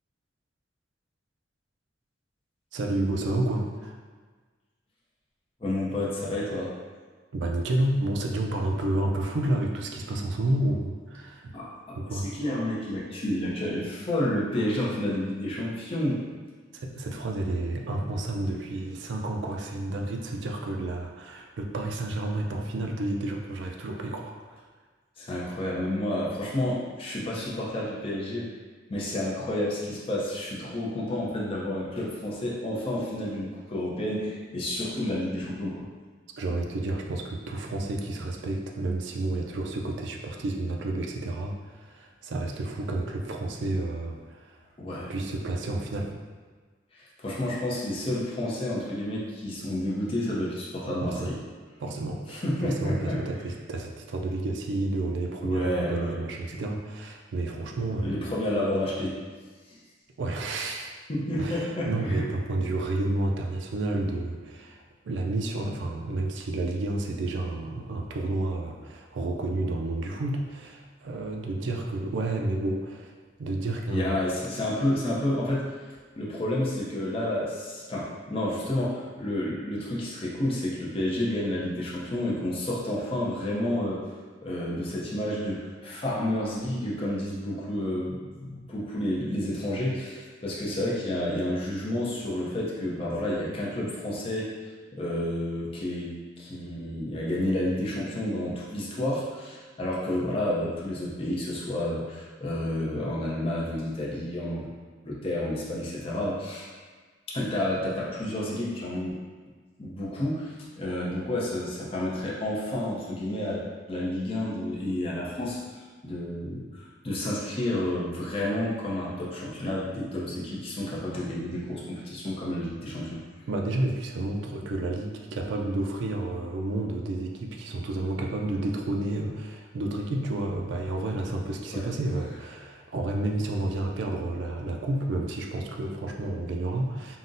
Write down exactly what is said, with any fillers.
Salut, bon, ça va ou quoi? Ouais, mon pote, ça va et toi? Bah nickel, hein. Bon, ça te dit on parle un peu, un peu foot là avec tout ce qui se passe en ce moment ou, ou pas? C'est clair, mec, l'actu, l'actu, elle est folle. Le P S G en finale de Ligue des Champions. Cette, cette phrase elle est impensable depuis cinq ans quoi. C'est une dinguerie de se dire que la, le Paris Saint-Germain est en finale de Ligue des Champions, j'arrive toujours pas à y croire. C'est incroyable. Moi, franchement, je suis pas supporter du P S G, mais c'est incroyable ce qui se passe. Je suis trop content en fait d'avoir un club français enfin en finale d'une Coupe européenne et surtout de la Ligue des Champions, quoi. Ce que j'ai envie de te dire, je pense que tout Français qui se respecte, même si bon, il y a toujours ce côté supportisme d'un club, et cetera, ça reste fou qu'un club français euh, Ouais. puisse se placer en finale. Franchement, je pense que les seuls Français entre guillemets qui sont dégoûtés, ça doit être les supporters de Marseille. Forcément. Forcément, parce que t'as, t'as cette histoire de legacy, de on est les premiers à l'avoir gagné, Ouais. machin, et cetera. Mais franchement, Les euh, premiers à l'avoir acheté. ouais. Non, mais d'un point de vue rayonnement international, de la mise sur la fin, même si la Ligue un c'est déjà un, un tournoi euh, reconnu dans le monde du foot, euh, de dire que, ouais, mais bon, de dire Il y qu'un. a, c'est c'est un peu, c'est un peu, en fait, le problème c'est que là, là, c'est- enfin, non, justement, le, le truc qui serait cool, c'est que le P S G gagne la Ligue des Champions et qu'on sorte enfin vraiment euh, euh, de cette image de Farmers League, comme disent beaucoup, euh, beaucoup les, les étrangers, parce que c'est vrai qu'il y a, il y a un jugement sur le fait que, bah voilà, il n'y a qu'un club français euh, qui, est- qui a gagné la Ligue des Champions dans toute l'histoire, alors que voilà, tous les autres pays, que ce soit euh, en Allemagne, en Italie, en Angleterre, en Espagne, et cetera. Tu as, plusieurs équipes qui en ont beaucoup. Euh, donc ouais, ça, ça permettrait enfin, entre guillemets, à la Ligue un de- et à la France de, de s'inscrire euh, vraiment comme un top championnat avec des top équipes qui sont capables de gagner des grosses compétitions comme la Ligue des Champions. Bah déjà, et puis ça montre que la Ligue est capable d'offrir euh, au monde des équipes qui sont totalement capables de détrôner euh, d'autres équipes, tu vois. Bah, et en vrai, là, c'est un peu ce qui s'est Ouais, passé. euh. En vrai, même si on en vient à perdre la, la coupe, même si je pense que franchement on gagnera,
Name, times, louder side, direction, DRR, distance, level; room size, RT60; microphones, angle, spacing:
voice 1, 2.7-4.0 7.3-11.6 12.0-12.3 16.7-24.6 36.4-44.6 45.1-46.1 51.0-51.3 51.8-58.2 60.2-60.9 61.4-73.1 73.4-74.2 123.5-137.2, right 2 dB, 70° right, 1 dB, 0.4 m, -30 dB
voice 2, 5.6-6.7 11.5-16.2 25.2-28.5 28.9-35.8 44.8-45.1 47.2-51.4 52.3-53.2 55.4-56.2 58.0-59.1 59.7-59.8 61.1-62.2 73.9-75.6 76.2-84.0 84.4-94.5 94.9-96.1 96.4-104.7 105.0-106.7 107.3-109.1 109.8-113.6 113.9-115.6 116.0-116.6 117.0-123.2 131.7-131.8, left 1 dB, 30° left, -5 dB, 0.5 m, -30 dB
3.7 x 2.1 x 2.6 m, 1.4 s
head